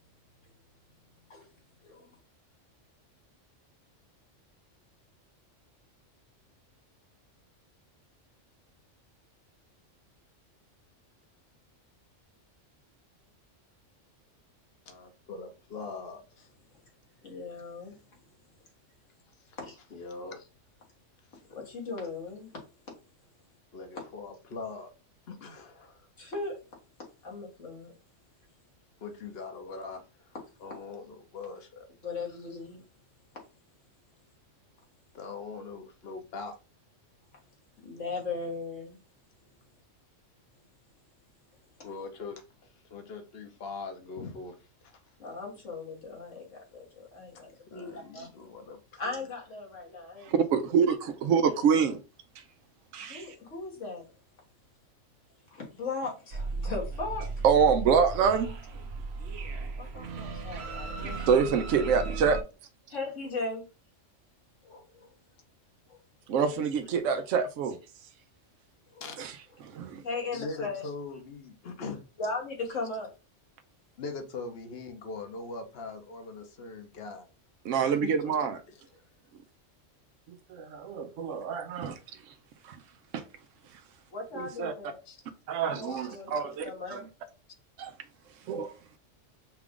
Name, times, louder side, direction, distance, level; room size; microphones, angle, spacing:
voice 1, 14.9-16.5 19.4-19.6 19.9-20.5 23.7-24.9 25.3-26.1 29.0-31.9 35.1-36.5 41.8-45.0 47.3-49.3 69.0-69.2 70.3-72.0 74.0-77.3 77.7-78.1 78.7-79.0 85.0-85.2 85.9-86.1, left 4 dB, 55° left, 1.1 m, -42 dB
voice 2, 17.2-17.9 19.6-19.8 21.5-22.5 26.2-26.5 27.2-27.9 32.0-32.8 37.8-39.0 45.2-48.3 49.0-50.3 53.1-54.0 55.5-57.3 59.8-61.3 62.9-63.6 64.6-65.1 65.9-66.0 68.9-69.0 70.0-70.8 72.2-73.1 84.1-85.0 85.6-87.0, left 3 dB, 75° left, 1.9 m, -37 dB
voice 3, 50.3-52.0 52.9-53.3 57.4-58.5 61.3-62.4 66.3-67.8 69.2-69.3 69.6-70.0 77.6-78.5 80.5-82.0 82.7-82.8 83.1-83.2 84.3-84.7 85.5-87.1 87.8-87.9 88.5-88.7, right 6 dB, 85° right, 0.9 m, -26 dB
sound 1, 56.3-62.4, right 4 dB, 65° right, 1.0 m, -36 dB
5.8 x 2.4 x 3.6 m
omnidirectional pair, 1.3 m